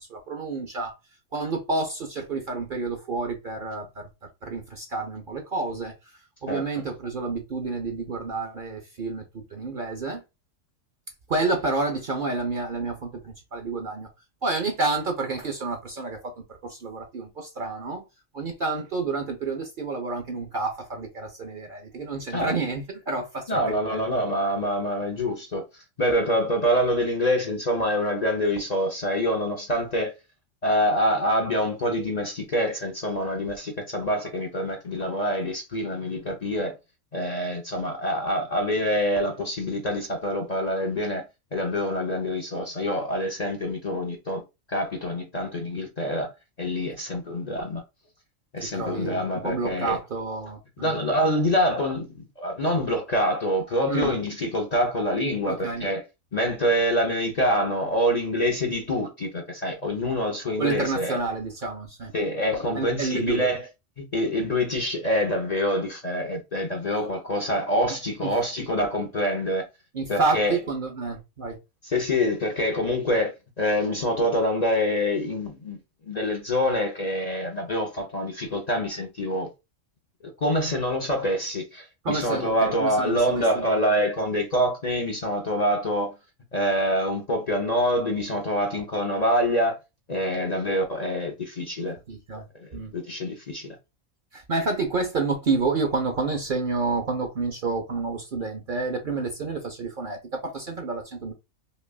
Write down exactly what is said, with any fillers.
sulla pronuncia. Quando posso cerco di fare un periodo fuori per, per, per, per rinfrescarmi un po' le cose. Ovviamente certo. ho preso l'abitudine di, di guardare film e tutto in inglese. Quella per ora, diciamo, è la mia, la mia fonte principale di guadagno. Poi ogni tanto, perché anche io sono una persona che ha fatto un percorso lavorativo un po' strano, ogni tanto durante il periodo estivo lavoro anche in un caffè a fare dichiarazioni dei redditi, che non c'entra ah. niente, però faccio no, no, no, no, no, ma, ma, ma è giusto. Beh, beh, parlando dell'inglese, insomma, è una grande risorsa. Io, nonostante eh, abbia un po' di dimestichezza, insomma, una dimestichezza base che mi permette di lavorare, di esprimermi, di capire, eh, insomma, a, a, avere la possibilità di saperlo parlare bene è davvero una grande risorsa. Io, ad esempio, mi trovo ogni to- capito ogni tanto in Inghilterra e lì è sempre un dramma. È sempre un dramma un po' perché... bloccato. No, no, al di là, non bloccato, proprio mm. in difficoltà con la lingua, okay. perché mentre l'americano o l'inglese di tutti, perché sai, ognuno ha il suo inglese, internazionale, diciamo, sì. è comprensibile, il, il British è davvero, differ- è davvero qualcosa ostico, ostico da comprendere. Infatti, perché, quando... eh, vai. Sì, sì, perché comunque eh, mi sono trovato ad andare in delle zone che davvero ho fatto una difficoltà, mi sentivo come se non lo sapessi. Come mi sono trovato a Londra a parlare con dei Cockney, mi sono trovato eh, un po' più a nord, mi sono trovato in Cornovaglia, eh, davvero è difficile, il British è difficile. Ma infatti questo è il motivo, io quando, quando insegno, quando comincio con un nuovo studente, le prime lezioni le faccio di fonetica, parto sempre dall'accento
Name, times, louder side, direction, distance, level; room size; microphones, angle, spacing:
voice 1, 0.1-0.9 1.3-4.1 4.4-5.9 6.4-10.2 11.3-14.1 14.4-18.0 18.3-23.6 23.9-24.0 48.6-50.9 53.9-54.1 55.5-55.8 60.6-62.1 62.7-63.5 68.2-68.3 69.9-71.6 82.0-83.7 92.1-92.4 92.7-92.9 94.3-101.3, right 3 dB, 50° right, 0.7 m, -29 dB
voice 2, 6.5-6.8 22.3-22.5 23.5-25.6 26.0-30.1 30.6-36.7 37.1-41.2 41.5-44.4 44.7-46.3 46.6-47.8 48.5-50.0 50.8-56.0 56.3-61.2 62.1-63.7 64.0-69.7 70.1-70.6 71.8-75.8 76.0-79.5 80.4-86.1 86.5-89.8 90.1-92.0 92.5-93.8, equal, 40° left, 0.7 m, -26 dB
5.3 x 2.4 x 2.3 m
omnidirectional pair, 1.4 m